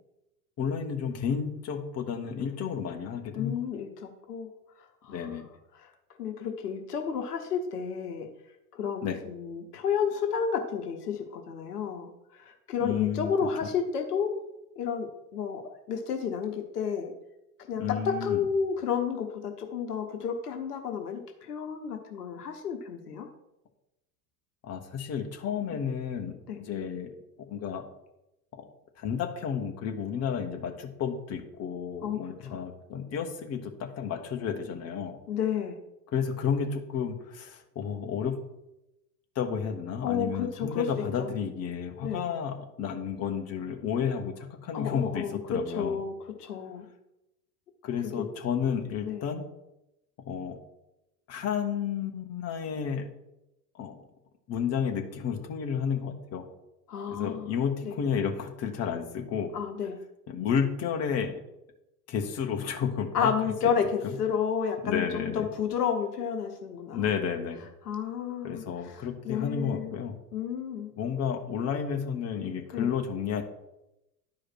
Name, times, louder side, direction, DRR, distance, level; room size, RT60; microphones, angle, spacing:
voice 1, 0.6-3.6 5.1-5.4 9.0-9.2 12.8-13.3 17.8-18.4 24.6-27.1 27.4-27.8 28.6-28.7 29.0-35.2 36.1-38.3 39.3-46.0 47.8-49.4 50.3-50.6 51.3-53.1 53.8-54.0 54.5-56.5 57.1-59.5 60.3-61.4 62.1-63.3 63.6-63.7 64.0-64.2 64.8-65.4 66.9-67.7 68.4-70.2 71.0-73.4, left 7 dB, 30° left, 4 dB, 1.2 m, -31 dB
voice 2, 3.4-4.5 4.8-5.4 5.7-5.9 6.2-8.3 8.7-14.3 14.7-17.1 17.7-23.3 25.7-25.8 26.5-26.6 32.0-32.7 35.3-35.8 40.0-40.9 41.2-41.3 42.0-42.3 44.7-46.8 48.2-48.3 49.0-49.2 56.9-57.5 57.8-58.0 59.5-60.0 63.1-67.2 67.8-69.9 70.3-70.9 72.7-72.9, left 7 dB, 70° left, 4 dB, 1.1 m, -31 dB
11.5 x 4.9 x 4.5 m, 0.90 s
figure-of-eight pair, 75°, 48 cm